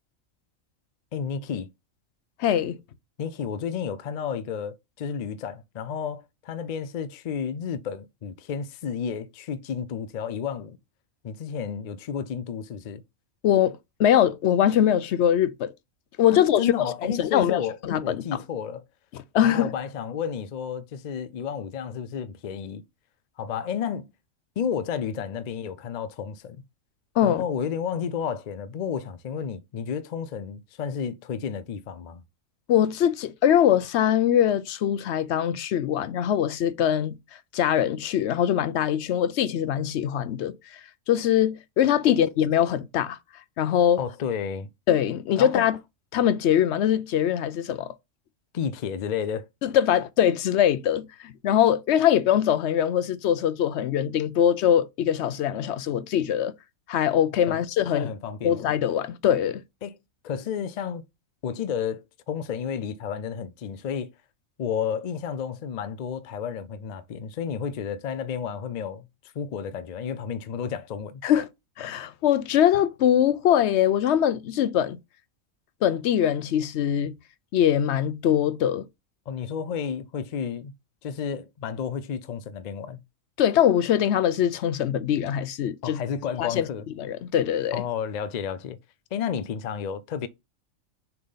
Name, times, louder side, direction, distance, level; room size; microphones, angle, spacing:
voice 1, 1.1-1.7 3.2-10.8 11.2-13.0 16.3-18.8 19.4-22.8 23.4-24.1 24.6-26.6 27.2-32.2 42.1-42.2 44.0-44.7 45.4-45.6 48.5-49.5 57.5-57.6 57.9-58.7 59.8-60.0 60.2-61.0 61.4-64.1 64.6-69.1 69.3-71.2 79.3-80.7 81.0-83.0 85.8-86.9 87.7-88.8 89.1-90.3, left 7 dB, 80° left, 0.3 m, -31 dB
voice 2, 2.4-2.8 13.4-15.7 16.2-16.7 17.0-18.4 19.3-19.7 27.2-27.5 32.7-37.2 37.5-40.8 41.1-43.2 43.6-44.0 44.9-45.8 46.1-47.9 49.6-56.5 56.9-58.1 58.4-59.6 71.2-71.5 71.8-75.0 75.8-77.1 77.5-78.9 83.4-86.0 86.4-86.7 87.0-87.8, left 10 dB, 65° left, 0.8 m, -22 dB
6.7 x 3.7 x 3.9 m
omnidirectional pair, 1.4 m